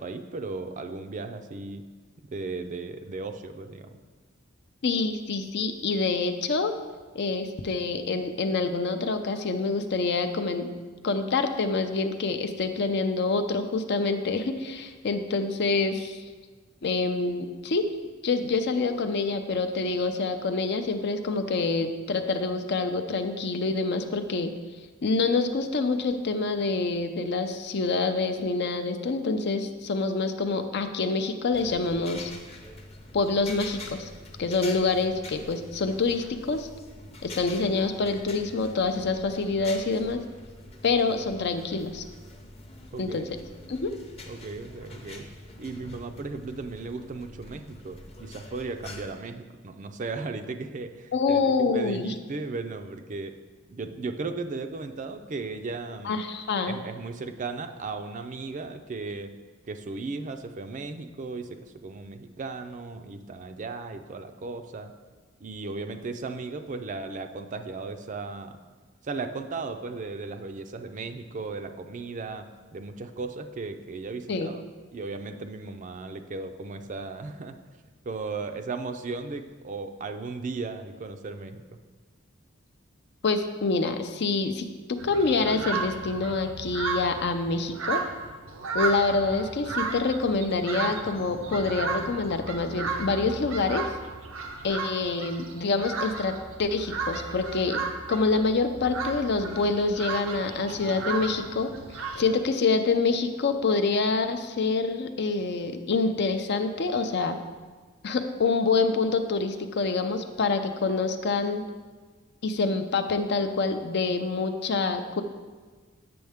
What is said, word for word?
país, pero algún viaje así de, de, de ocio, pues digamos. Sí, sí, sí, y de hecho, este, en, en alguna otra ocasión me gustaría comen- contarte más bien que estoy planeando otro justamente. Entonces, em, sí, yo, yo he salido con ella, pero te digo, o sea, con ella siempre es como que tratar de buscar algo tranquilo y demás porque no nos gusta mucho el tema de, de las ciudades ni nada de esto, entonces somos más como aquí en México les llamamos pueblos mágicos, que son lugares que pues son turísticos, están diseñados para el turismo, todas esas facilidades y demás, pero son tranquilos. Ok, Entonces, ujú. ok, ok. Y mi mamá, por ejemplo, también le gusta mucho México. Quizás podría cambiar a México. No, no sé, ahorita que, ahorita que me Uy, dijiste, bueno, porque yo, yo creo que te había comentado que ella mm, ajá. es, es muy cercana a una amiga que, que su hija se fue a México y se casó con un mexicano y están allá y toda la cosa. Y obviamente esa amiga pues le ha, le ha contagiado esa... O sea, le ha contado pues de, de las bellezas de México, de la comida, de muchas cosas que, que ella ha visitado. Sí. Y obviamente a mi mamá le quedó como esa, como esa emoción de o algún día conocer México. Pues mira, si, si tú cambiaras el destino aquí a, a México, la verdad es que sí te recomendaría, como podría recomendarte más bien, varios lugares, eh, digamos, estratégicos, porque como la mayor parte de los vuelos llegan a, a Ciudad de México, siento que Ciudad de México podría ser eh, interesante, o sea, un buen punto turístico, digamos, para que conozcan y se empapen tal cual de mucha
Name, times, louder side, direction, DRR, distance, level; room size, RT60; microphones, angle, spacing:
voice 1, 0.0-1.8 2.3-4.0 42.9-43.3 44.3-45.2 45.6-53.3 53.7-56.2 56.7-59.3 59.7-61.5 61.8-64.9 65.4-68.6 69.0-72.5 72.7-74.6 74.9-77.6 78.1-81.6, right 3 dB, 40° right, 8 dB, 0.4 m, -36 dB
voice 2, 4.8-6.7 7.1-10.7 11.0-16.2 16.8-17.9 18.2-24.5 25.0-32.3 33.1-34.1 34.4-36.7 37.2-40.2 40.8-42.0 43.0-43.3 43.7-43.9 51.1-52.1 56.0-56.8 74.3-74.5 83.2-88.0 88.7-93.8 94.6-96.3 96.6-97.8 98.1-107.4 108.0-111.6 112.4-115.2, left 3 dB, 55° left, 8 dB, 0.5 m, -26 dB
sound 1, 31.5-49.1, left 2 dB, 30° left, 0.8 m, -45 dB
sound 2, 85.0-102.3, right 4 dB, 90° right, 0.7 m, -34 dB
7.7 x 6.3 x 3.5 m, 1.4 s
head